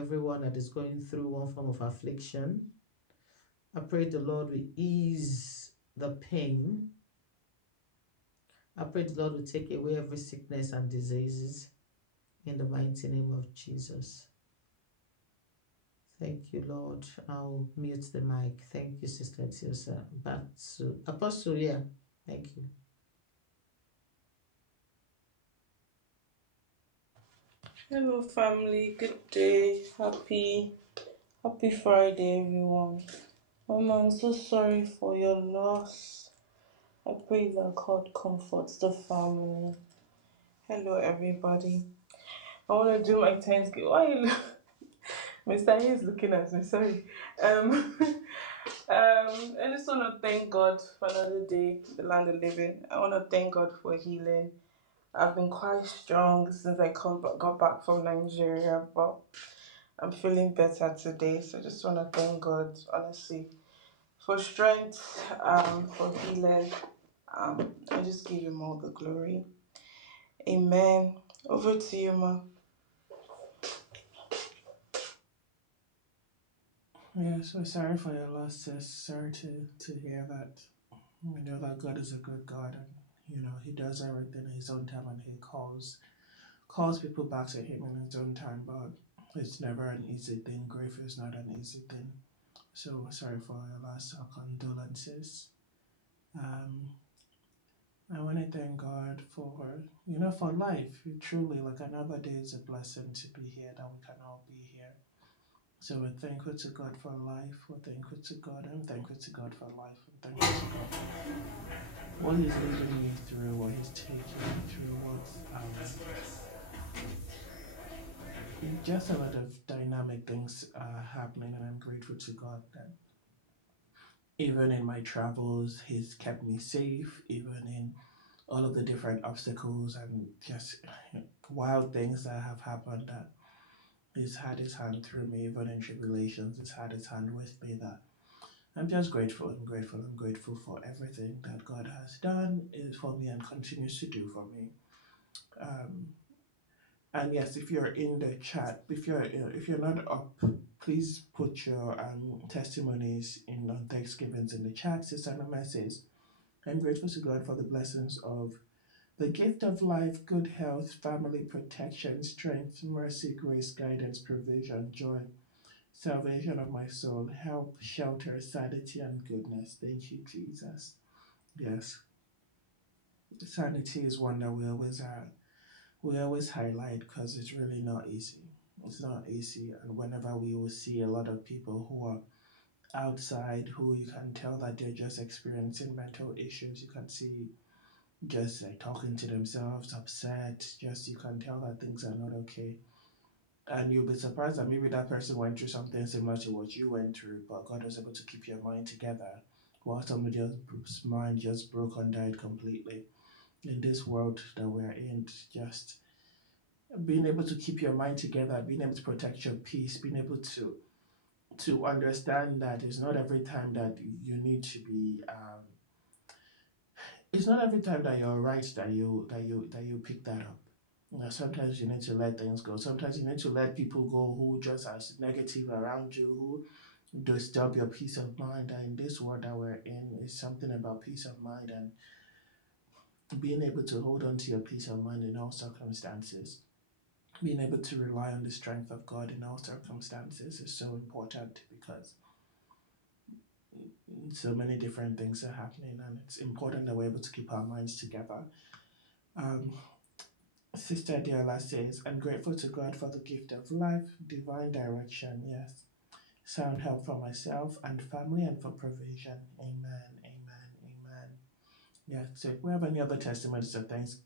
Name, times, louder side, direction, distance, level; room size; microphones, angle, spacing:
voice 1, 0.0-2.6 3.7-5.7 6.0-6.8 8.8-11.7 12.4-14.2 16.2-21.8 22.3-22.7, left 3 dB, 60° left, 0.7 m, -35 dB
voice 2, 27.9-30.7 31.0-31.1 31.4-33.3 33.7-36.3 37.1-39.8 40.7-41.8 42.2-44.6 45.0-54.5 55.1-63.5 64.3-66.9 67.3-69.5 69.8-70.2 70.5-71.1 71.4-72.4 73.1-73.8 74.1-74.5 74.9-75.1, right 6 dB, 70° right, 0.8 m, -29 dB
voice 3, 76.9-83.0 83.3-88.9 89.2-92.1 92.7-95.5 96.3-96.9 98.1-104.9 105.2-105.3 105.8-111.1 112.2-116.0 118.6-122.9 123.9-124.1 124.4-138.0 138.2-145.2 145.6-146.1 147.1-150.5 150.8-156.0 156.7-158.5 158.9-165.3 165.5-172.0 173.4-175.3 175.5-178.5 178.8-182.6 182.9-187.5 187.7-193.1 193.7-205.9 206.2-206.4 206.9-210.7 211.6-215.7 216.3-216.6 217.0-220.5 221.1-232.4 232.9-233.0 233.3-236.5 237.3-241.5 241.8-242.3 243.3-243.4 243.7-248.8 249.3-249.9 250.7-255.7 256.1-261.4 261.7-264.2, right 1 dB, 45° right, 0.3 m, -36 dB
sound 1, 110.4-119.4, left 2 dB, 85° left, 1.1 m, -40 dB
3.0 x 2.6 x 2.8 m
omnidirectional pair, 1.1 m